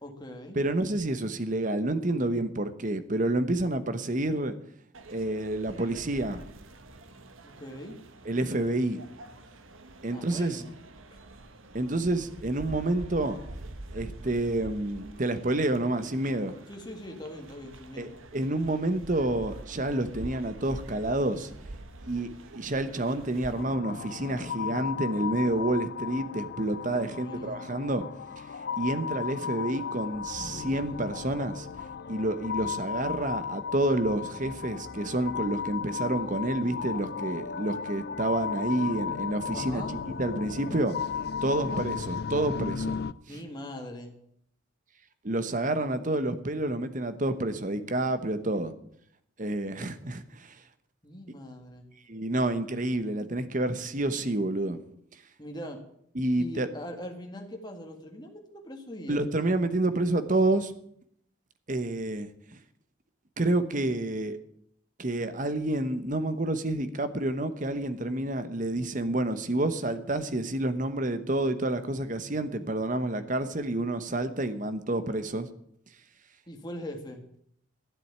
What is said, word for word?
Ok. Pero no sé si eso es ilegal, no entiendo bien por qué, pero lo empiezan a perseguir eh, la policía, okay. el F B I. Entonces, entonces en un momento, este, te la spoileo nomás, sin miedo. Sí, sí, sí, está bien, está bien. Eh, en un momento ya los tenían a todos calados y, y ya el chabón tenía armado una oficina gigante en el medio de Wall Street, explotada de gente trabajando. Y entra el F B I con cien personas y, lo, y los agarra a todos los jefes que son con los que empezaron con él, ¿viste? Los que, los que estaban ahí en, en la oficina chiquita al principio, todos presos, todos presos. ¡Mi madre! Los agarran a todos los pelos, los meten a todos presos, a DiCaprio, a todo. Eh, ¡Mi madre! Y, y no, increíble, la tenés que ver sí o sí, boludo. Mirá, y, y te, al, al final, ¿qué pasa? ¿Los terminan metiendo presos? Y... Los terminan metiendo presos a todos. Eh, creo que, que alguien, no me acuerdo si es DiCaprio o no, que alguien termina, le dicen, bueno, si vos saltás y decís los nombres de todo y todas las cosas que hacían, te perdonamos la cárcel, y uno salta y van todos presos. Y fue el jefe.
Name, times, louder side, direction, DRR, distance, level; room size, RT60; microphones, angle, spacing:
voice 1, 0.0-0.6 7.4-8.0 10.1-10.7 11.1-11.2 16.7-18.2 26.8-27.6 39.5-39.9 41.6-41.8 43.3-44.1 51.0-51.9 55.4-55.8 56.4-59.2 76.5-77.2, left 1 dB, 20° left, 3 dB, 1.9 m, -41 dB
voice 2, 0.5-4.5 5.1-6.5 8.3-9.0 10.0-10.6 11.7-13.4 13.9-16.6 18.0-21.5 22.0-28.0 28.8-31.7 32.1-41.1 41.4-43.0 43.3-43.4 45.2-48.7 49.4-50.6 52.1-54.8 56.1-56.7 59.1-60.7 61.7-62.3 63.4-64.4 65.0-75.5, right 1 dB, 40° right, 11 dB, 1.0 m, -29 dB
sound 1, 4.9-23.6, right 2 dB, 75° right, 1.1 m, -46 dB
sound 2, 23.5-43.1, left 6 dB, 50° left, 0.4 m, -35 dB
12.5 x 7.7 x 8.9 m, 0.69 s
head